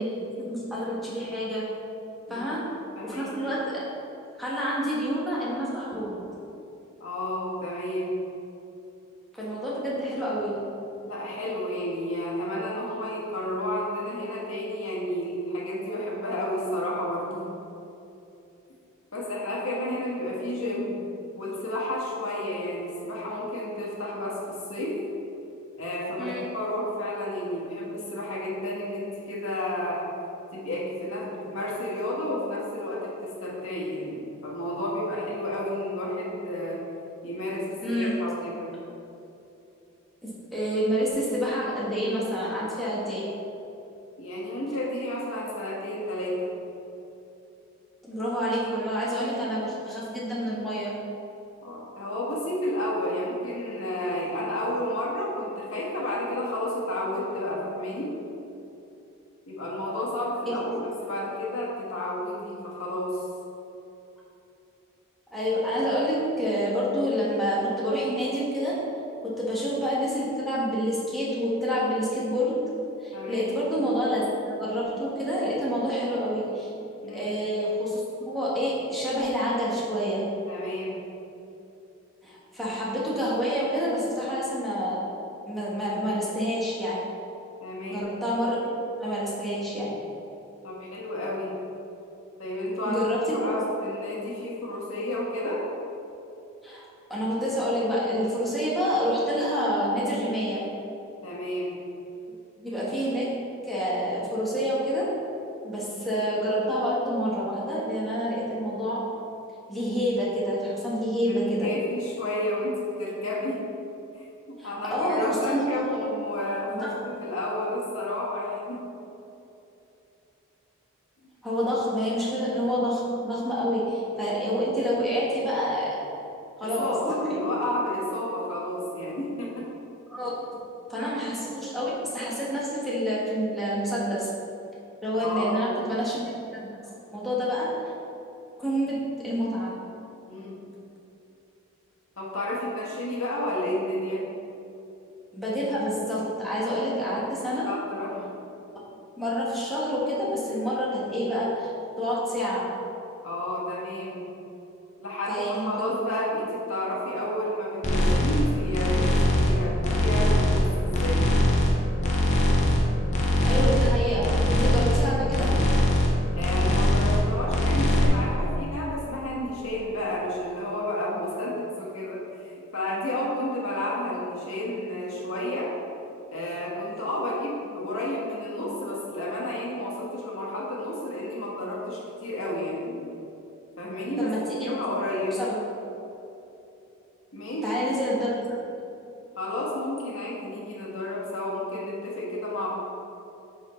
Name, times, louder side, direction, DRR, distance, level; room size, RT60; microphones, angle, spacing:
voice 1, 0.0-1.6 2.3-2.7 3.0-3.8 4.4-6.1 9.3-10.7 26.2-26.5 37.8-38.2 40.2-43.2 48.0-51.0 60.4-60.8 65.3-68.8 69.2-72.6 73.0-76.7 77.1-80.3 82.2-85.0 85.5-87.0 87.9-90.0 92.8-93.6 96.6-96.8 97.1-100.6 102.6-105.1 105.6-109.0 109.7-111.7 114.6-116.0 116.8-116.9 121.4-126.0 126.6-127.4 130.1-130.3 130.9-134.3 135.0-136.8 137.1-137.7 138.6-139.8 145.3-147.7 149.2-151.7 152.0-152.7 155.3-155.7 163.4-165.6 184.2-184.9 185.4-185.6 187.6-188.7, equal, ahead, -8 dB, 1.3 m, -28 dB
voice 2, 2.9-3.3 7.0-8.2 11.0-17.4 19.1-21.0 21.4-25.0 25.8-30.1 30.5-36.8 37.2-38.7 44.2-46.5 51.6-58.2 59.5-63.2 73.1-73.5 77.0-77.3 80.5-81.0 87.6-88.1 90.6-91.5 92.4-93.0 93.3-95.6 101.2-101.8 106.0-106.1 111.3-113.6 114.5-118.8 126.6-129.6 131.0-131.1 135.2-136.0 140.3-140.5 142.2-144.2 147.6-148.3 153.2-154.3 155.0-161.3 166.3-175.7 176.3-183.0 183.8-184.4 184.6-185.5 187.3-187.7 189.3-192.7, left 1 dB, 85° left, -4 dB, 1.6 m, -31 dB
sound 1, 157.8-158.4 158.7-159.5 159.8-160.6 160.9-161.7 162.0-162.8 163.1-163.9 164.2-165.0 165.3-166.1 166.4-167.2 167.5-168.1, equal, 35° left, 0.8 m, -22 dB
9.2 x 4.6 x 3.2 m, 2.8 s
head